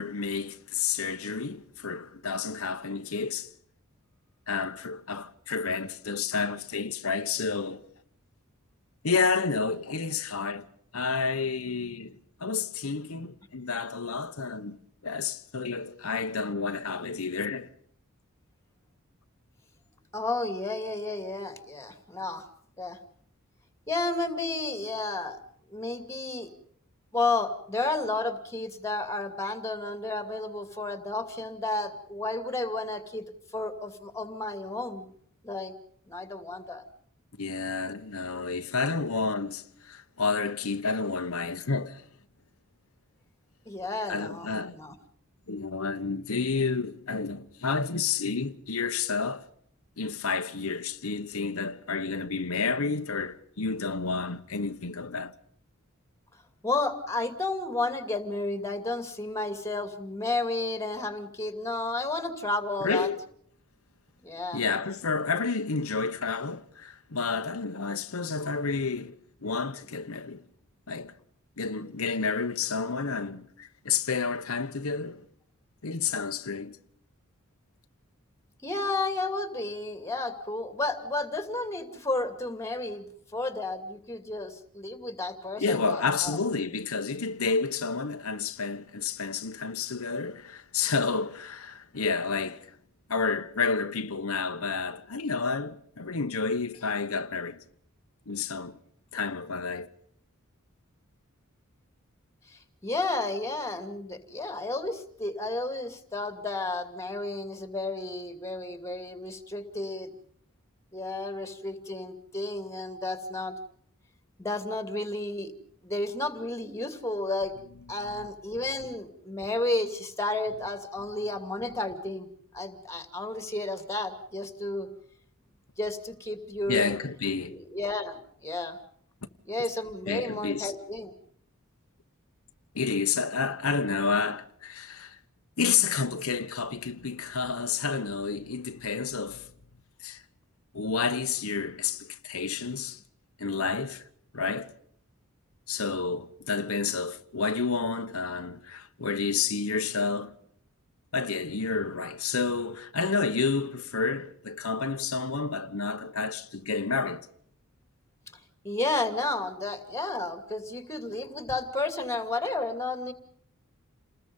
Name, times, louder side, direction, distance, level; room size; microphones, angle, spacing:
voice 1, 0.0-3.5 4.5-7.8 9.0-10.7 10.9-14.8 15.0-17.7 37.4-42.1 44.1-44.8 45.5-49.5 50.0-55.3 62.8-63.2 64.5-69.1 69.4-70.4 70.9-71.1 71.6-75.2 75.8-76.8 85.6-92.8 93.1-97.6 98.3-98.8 99.1-99.9 126.7-127.6 130.1-130.7 132.7-135.2 135.6-139.5 140.0-140.2 140.7-143.0 143.4-144.0 144.3-144.7 145.7-150.3 151.1-157.3, left 5 dB, 80° left, 1.1 m, -30 dB
voice 2, 20.1-22.5 22.8-23.0 23.9-25.4 25.7-26.5 27.1-35.1 35.4-35.7 36.1-36.8 43.7-44.9 56.6-63.1 64.2-64.6 78.6-83.1 83.3-86.4 102.5-110.1 110.9-113.6 114.4-115.5 115.8-117.5 117.9-122.3 122.5-124.9 125.8-126.9 127.5-128.8 129.5-131.1 158.6-163.1, left 2 dB, 15° left, 2.5 m, -32 dB
29.5 x 20.5 x 5.4 m
head